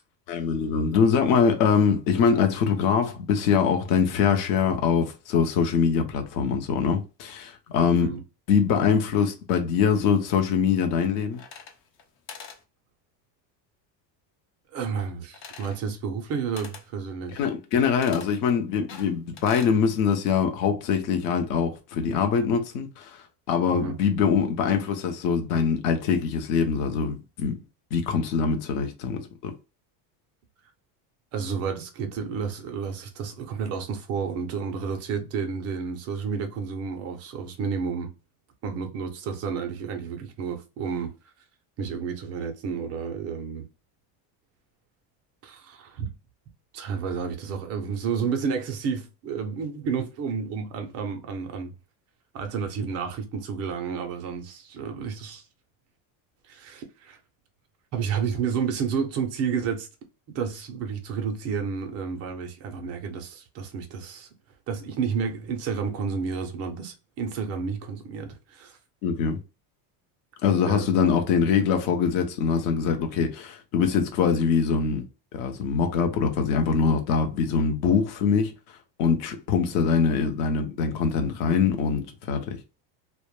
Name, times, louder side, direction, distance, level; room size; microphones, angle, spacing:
voice 1, 0.3-8.1 8.5-11.4 17.3-23.2 23.5-27.5 27.9-29.5 69.0-69.4 70.4-75.1 75.3-78.5 79.0-82.6, left 6 dB, 45° left, 0.5 m, -23 dB
sound 1, 11.3-12.0 12.3-12.6 15.3-15.8 16.6-16.9 18.0-18.3 18.9-19.8, left 6 dB, 75° left, 0.8 m, -43 dB
voice 2, 14.7-17.4 23.7-23.9 31.3-38.1 38.6-41.1 41.8-43.7 45.4-46.1 46.7-51.7 52.3-55.4 56.5-57.2 57.9-59.9 60.3-64.3 64.7-68.8 70.7-70.9, right 6 dB, 35° right, 0.4 m, -31 dB
2.1 x 2.1 x 3.0 m
cardioid pair, 160°, 48 cm